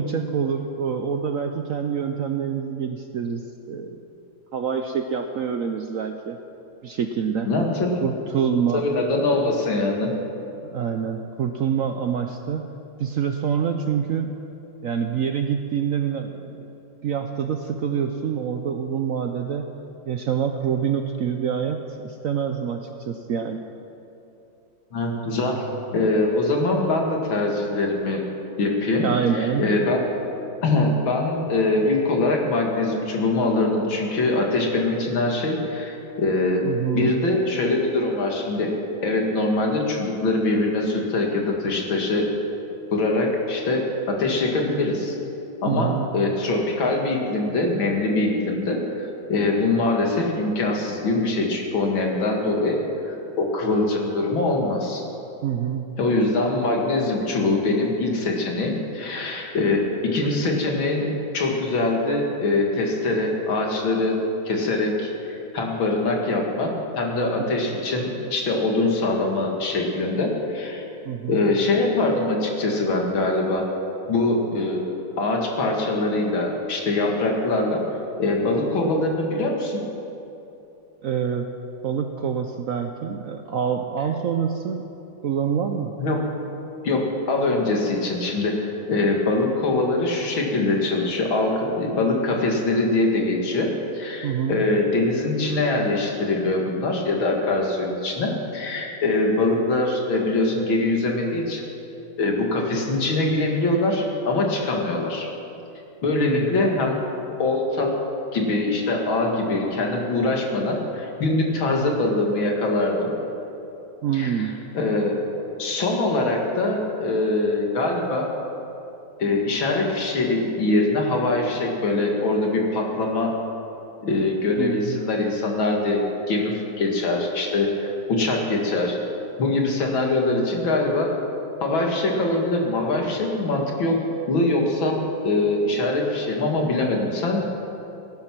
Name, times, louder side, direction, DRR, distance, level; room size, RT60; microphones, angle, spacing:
voice 1, 0.0-3.4 3.7-4.0 4.5-6.4 6.8-7.5 8.0-9.3 10.7-12.7 13.0-14.4 14.8-16.7 17.0-19.7 20.1-23.6 29.0-29.6 36.6-37.2 45.7-46.1 55.4-55.9 67.4-67.5 71.0-71.4 81.0-81.5 81.8-84.9 85.2-85.9 94.2-94.6 102.7-102.8 106.2-106.6 111.8-111.9 114.0-114.6 124.6-125.0 130.3-130.5, right 7 dB, 65° right, 5 dB, 0.8 m, -26 dB
voice 2, 7.4-8.0 8.7-10.1 24.9-25.6 25.9-28.2 28.6-29.1 29.3-30.0 30.6-36.7 36.9-38.7 39.0-42.3 42.9-45.2 45.6-52.8 53.0-55.0 56.0-61.0 61.3-64.2 64.5-70.8 71.3-73.7 74.1-74.9 75.2-77.8 78.2-79.8 86.0-86.2 86.8-101.6 102.2-105.3 106.0-107.0 107.4-108.0 108.3-113.1 114.1-114.4 114.7-115.2 115.6-118.3 119.2-123.3 124.0-129.0 129.4-131.1 131.6-134.0 134.3-137.4, left 2 dB, 90° left, 1 dB, 2.7 m, -23 dB
18.0 x 10.5 x 6.1 m, 2.9 s
omnidirectional pair, 2.1 m